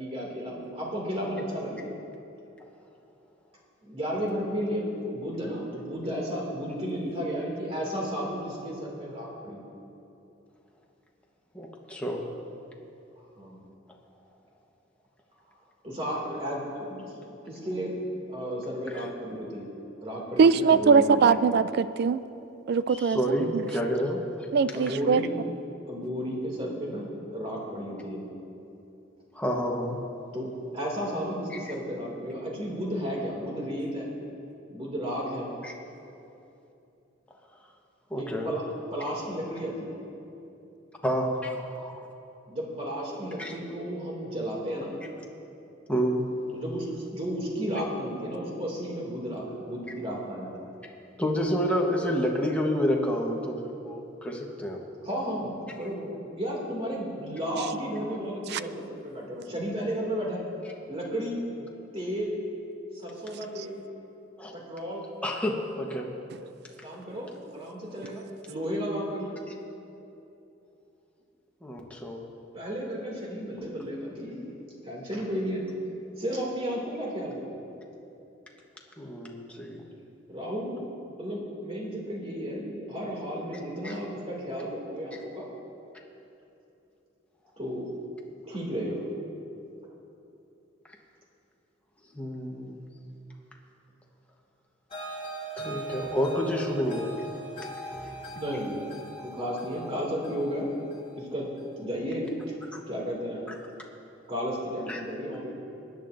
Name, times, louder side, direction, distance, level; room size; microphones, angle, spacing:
voice 1, 0.0-1.9 3.8-9.7 13.4-13.6 15.8-19.7 20.0-21.2 24.7-25.4 25.9-28.2 30.3-34.1 34.7-35.5 38.2-38.6 38.9-39.9 42.5-44.9 46.5-50.7 55.0-60.4 60.9-61.5 61.9-62.4 62.9-63.8 64.5-65.1 66.8-69.4 72.5-74.5 74.8-75.7 76.2-77.6 80.3-80.7 81.2-85.4 87.6-87.9 88.5-89.0 98.3-100.7 101.2-101.5 101.8-102.3 102.9-103.4 104.3-105.5, equal, 30° right, 2.4 m, -33 dB
voice 2, 11.5-12.3 18.9-19.1 22.9-24.5 29.3-30.0 35.6-35.7 38.1-38.5 41.0-42.1 43.4-43.5 45.9-46.2 51.2-54.8 64.4-64.5 65.2-66.1 71.6-72.2 79.0-79.8 83.8-84.0 92.1-92.8 95.6-97.2 103.5-103.6 104.9-105.0, equal, 5° left, 1.1 m, -29 dB
voice 3, 20.4-22.2 22.7-23.6 24.5-25.2 58.5-58.6, right 5 dB, 55° right, 0.3 m, -21 dB
sound 1, 94.9-102.0, right 3 dB, 30° left, 1.9 m, -40 dB
23.5 x 10.5 x 2.6 m
head